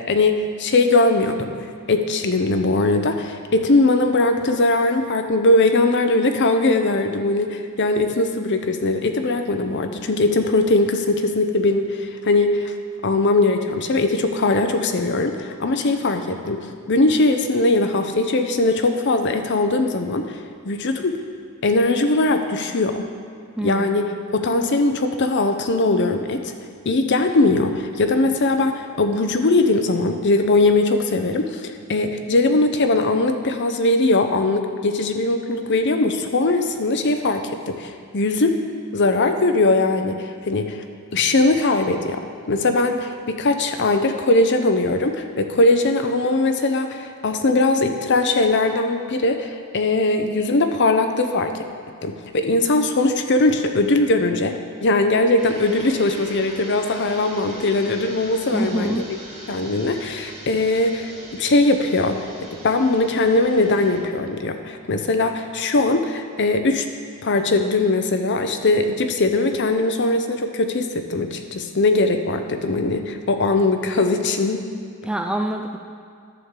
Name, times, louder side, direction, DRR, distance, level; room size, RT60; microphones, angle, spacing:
voice 1, 0.0-1.6 1.9-12.7 13.0-16.6 16.9-20.3 20.6-21.2 21.6-23.0 23.6-24.1 24.3-26.5 26.9-38.6 38.9-40.8 41.1-51.6 52.0-59.2 59.5-66.8 67.2-74.7, left 2 dB, 50° left, 6 dB, 0.6 m, -20 dB
voice 2, 23.6-24.0 58.5-59.1 75.0-75.8, right 1 dB, 5° right, 3 dB, 0.3 m, -26 dB
sound 1, 55.4-64.0, right 1 dB, 30° right, 1.7 m, -40 dB
11.0 x 3.7 x 7.1 m, 2.3 s
head